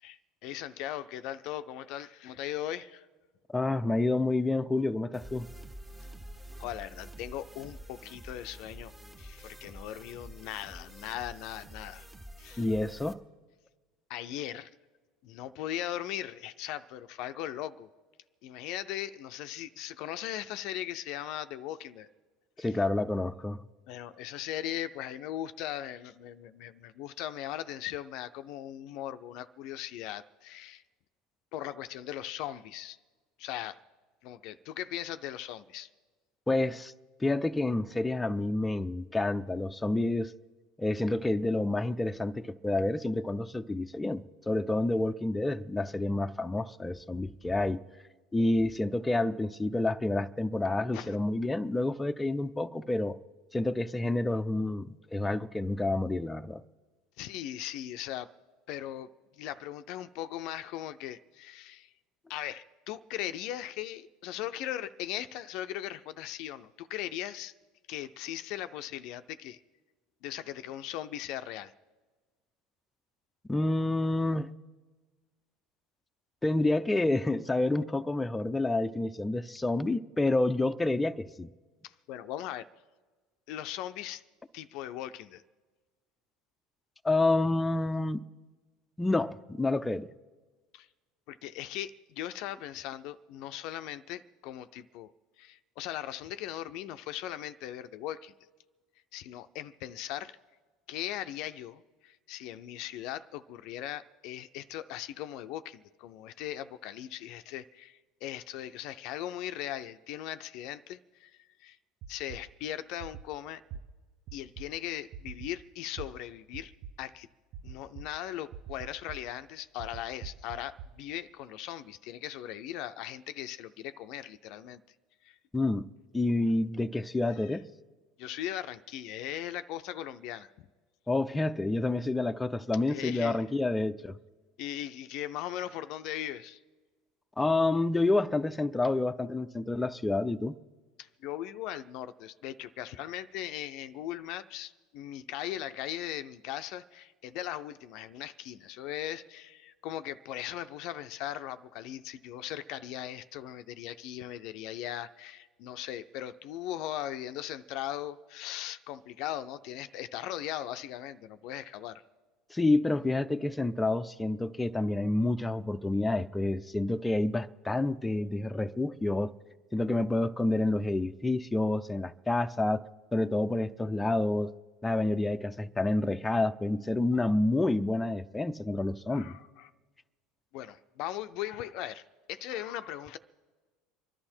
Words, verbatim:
Hey Santiago, ¿qué tal todo? ¿Cómo tal? ¿Cómo te ha ido hoy? Ah, me ha ido muy bien, Julio. ¿Cómo estás tú? Joder, la verdad, tengo un poquito de sueño porque no he dormido nada, nada, nada, nada. ¿Y eso? Ayer no podía dormir, o sea, pero fue algo loco. Imagínate, no sé si, si conoces esta serie que se llama The Walking Dead. Sí, claro, la conozco. Bueno, esa serie, pues a mí me gusta, me, me- me- me- me gusta, me llama la atención, me da como un morbo, una curiosidad por la cuestión de los zombies. O sea, como que, ¿tú qué piensas de los zombies? Pues fíjate que en series a mí me encanta. Los zombies eh, siento que es de lo más interesante que puede haber siempre y cuando se utilice bien. Sobre todo en The Walking Dead, la serie más famosa de zombies que hay. Y siento que al principio, las primeras temporadas lo hicieron muy bien. Luego fue decayendo un poco, pero siento que ese género es un, es algo que nunca va a morir, la verdad. Sí, sí, o sea, pero la pregunta es un poco más como que, a ver, ¿tú creerías que, o sea, solo quiero, re- en esta, solo quiero que respondas sí o no, ¿tú creerías que existe la posibilidad de que, de, o sea, que, de que un zombie sea real? Mm, Tendría que saber un poco mejor de la definición de zombie, pero yo creería que sí. Bueno, vamos a ver, los zombies tipo de Walking Dead. Um, no, no lo creería. Porque es que yo estaba pensando no solamente como tipo, o sea, la razón de que no dormí no fue solamente de ver The Walking Dead, sino en pensar qué haría yo si en mi ciudad ocurriera eh, esto así como The Walking Dead, como este apocalipsis, este, esto de que, o sea, es que es algo muy real, él tiene un accidente, se despierta de un coma y él tiene que vivir y sobrevivir a que no, nada de lo cual era su realidad antes, ahora la es. Ahora vive con los zombies, tiene que sobrevivir a, a gente que se lo quiere comer, literalmente. Mm, ¿Y de qué ciudad eres? Yo soy de Barranquilla, es la costa colombiana. Oh, fíjate, yo también soy de la costa, también soy de Barranquilla, de hecho. y, y que más o menos por dónde vives. Um, yo vivo bastante centrado, vivo bastante en el centro de la ciudad, ¿y tú? Yo vivo al norte, de hecho, casualmente en, en Google Maps, mi calle, la calle de mi casa, es de las últimas, en una esquina. Eso es como que por eso me puse a pensar los apocalipsis, yo cercaría esto, me metería aquí, me metería allá, no sé, pero tú, joda, viviendo centrado, complicado, ¿no? Tienes, estás rodeado básicamente, no puedes escapar. Sí, pero fíjate que centrado siento que también hay muchas oportunidades, pues siento que hay bastante de refugios, siento que me puedo esconder en los edificios, en las casas, sobre todo por estos lados, la mayoría de casas están enrejadas, pueden ser una muy buena defensa contra los zombies. Bueno, vamos, voy, voy, a ver, esto es una pregunta.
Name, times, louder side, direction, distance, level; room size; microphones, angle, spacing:
voice 1, 0.0-3.1 6.6-8.9 9.2-12.1 12.4-12.7 14.1-14.7 15.2-17.9 18.4-22.1 22.6-22.7 23.9-30.8 31.5-33.0 33.4-33.8 34.2-35.9 50.9-51.2 57.2-58.3 58.7-59.1 59.3-61.9 62.3-67.5 67.9-69.6 70.2-71.7 81.8-82.7 83.5-84.2 84.5-85.4 90.7-90.9 91.3-98.3 99.1-100.4 100.9-111.8 112.1-113.6 114.3-116.7 117.0-117.3 117.6-124.8 125.2-125.4 127.3-127.6 128.2-130.7 132.9-133.5 134.6-136.6 141.0-162.0 179.1-179.7 180.5-183.2, left 12 dB, 65° left, 0.5 m, -39 dB
voice 2, 3.5-5.5 12.6-13.2 22.6-23.6 36.5-36.9 37.2-40.3 40.8-47.8 48.3-53.2 53.5-56.6 73.5-74.5 76.4-81.5 87.0-88.2 89.0-90.1 125.5-125.9 126.1-127.6 131.1-134.2 137.4-140.5 162.5-169.3 169.7-172.8 173.1-174.5 174.8-179.3, left 2 dB, 10° left, 0.5 m, -29 dB
sound 1, 5.1-13.1, right 1 dB, 15° right, 1.4 m, -48 dB
sound 2, 112.0-112.4 113.0-113.2 113.7-113.8 114.3-114.6 115.1-115.5 116.0-116.1 116.5-116.9 117.5-118.0 118.5-119.2 119.8-120.9, right 7 dB, 50° right, 0.8 m, -42 dB
27.5 x 11.5 x 4.4 m
hypercardioid pair, 80°, 0 cm